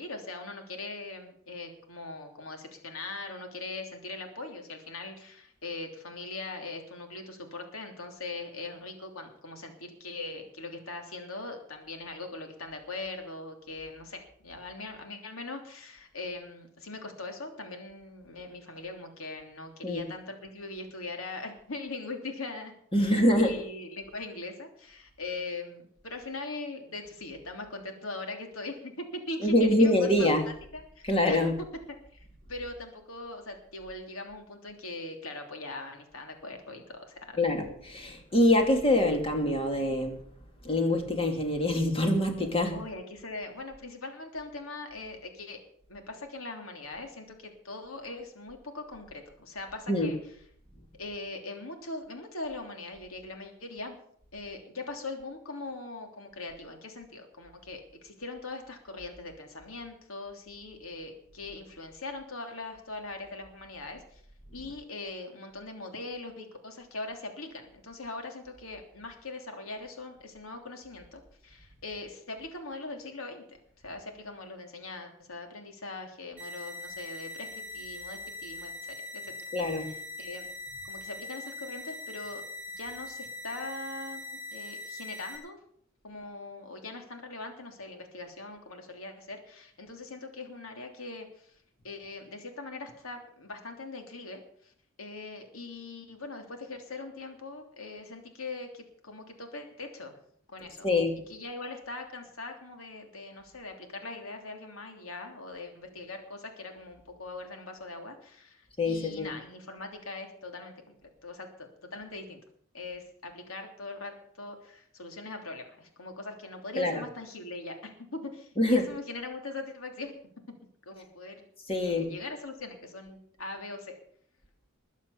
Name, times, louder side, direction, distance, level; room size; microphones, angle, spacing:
voice 1, 0.0-22.7 23.0-30.3 30.7-31.4 32.1-37.4 42.7-45.6 45.9-50.2 51.0-54.0 54.3-64.2 64.5-73.4 73.8-79.0 79.2-79.3 79.8-80.5 80.8-82.4 82.8-85.6 86.0-91.5 91.8-94.7 95.0-100.2 100.5-100.9 101.3-110.7 111.2-112.4 112.7-117.9 118.2-120.1 120.8-121.4 121.8-123.9, left 3 dB, 80° left, 3.1 m, -41 dB
voice 2, 22.9-23.6 29.4-30.4 31.0-31.6 37.4-40.2 40.6-42.8 49.9-50.2 79.5-79.9 100.6-101.2 108.8-109.3 116.7-117.1 118.5-118.9 121.7-122.1, left 1 dB, 25° left, 2.8 m, -25 dB
sound 1, 76.4-85.4, left 2 dB, 10° right, 6.7 m, -41 dB
21.0 x 7.3 x 7.2 m
head